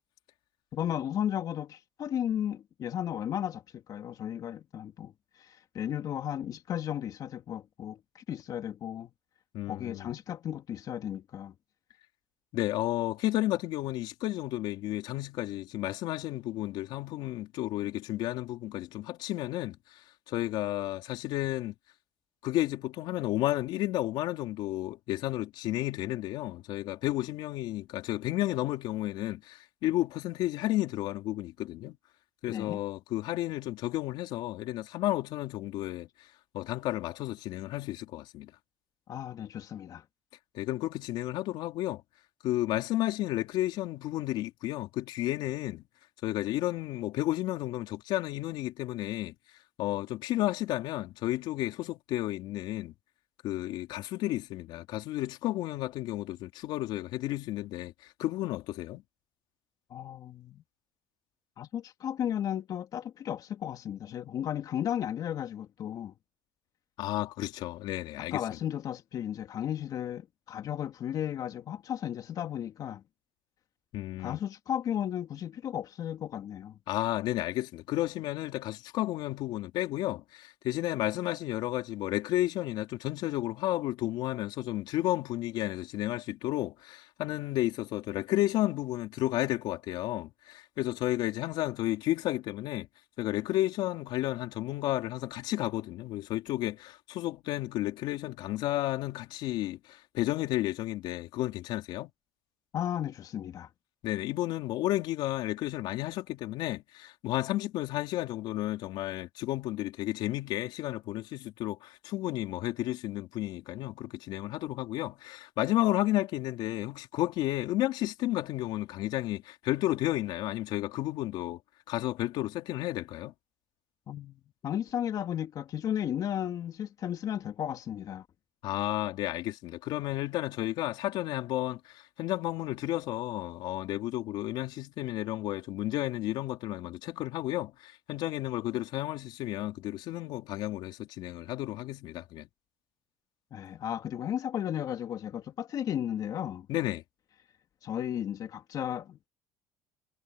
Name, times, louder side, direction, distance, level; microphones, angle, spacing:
voice 1, 0.7-9.1 9.7-11.5 32.5-32.8 39.1-40.0 59.9-60.6 61.6-66.1 68.3-73.0 74.2-76.8 102.7-103.7 124.1-128.2 143.5-146.7 147.8-149.3, left 10 dB, 50° left, 3.0 m, -34 dB
voice 2, 9.5-10.1 12.5-21.7 22.4-31.9 32.4-36.1 36.5-38.5 40.5-42.0 42.4-45.8 46.2-49.4 49.8-52.9 53.4-59.0 67.0-68.6 73.9-74.4 76.9-92.9 93.2-102.1 104.0-121.6 121.9-123.3 128.6-142.5 146.7-147.0, left 16 dB, 70° left, 3.6 m, -32 dB
supercardioid pair, 100°, 8 cm